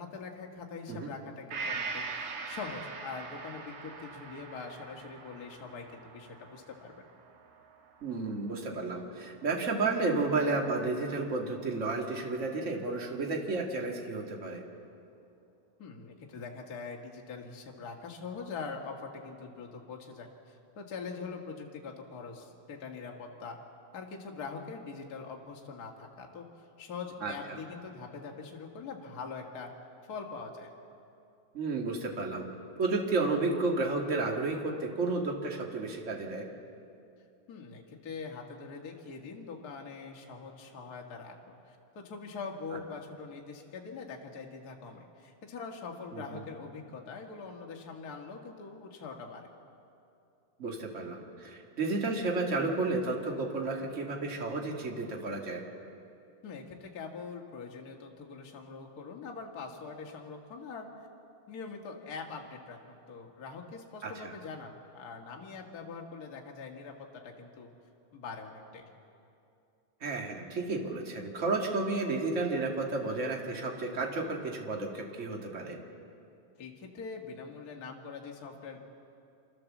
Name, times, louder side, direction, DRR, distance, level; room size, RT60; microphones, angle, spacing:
voice 1, 0.0-7.0 15.8-23.6 23.9-29.7 30.0-30.7 37.5-49.5 56.4-60.9 61.5-67.7 68.1-68.8 76.6-78.8, left 4 dB, 40° left, 0 dB, 1.4 m, -43 dB
Gong, 1.5-9.1 9.5-9.6, right 4 dB, 90° right, 3.6 m, -42 dB
voice 2, 8.0-14.6 27.2-27.3 31.5-32.5 32.8-36.5 46.1-46.2 50.6-55.6 64.0-64.3 70.0-75.8, right 3 dB, 35° right, 0 dB, 1.1 m, -32 dB
28.0 x 13.0 x 7.3 m, 2.6 s
omnidirectional pair, 4.3 m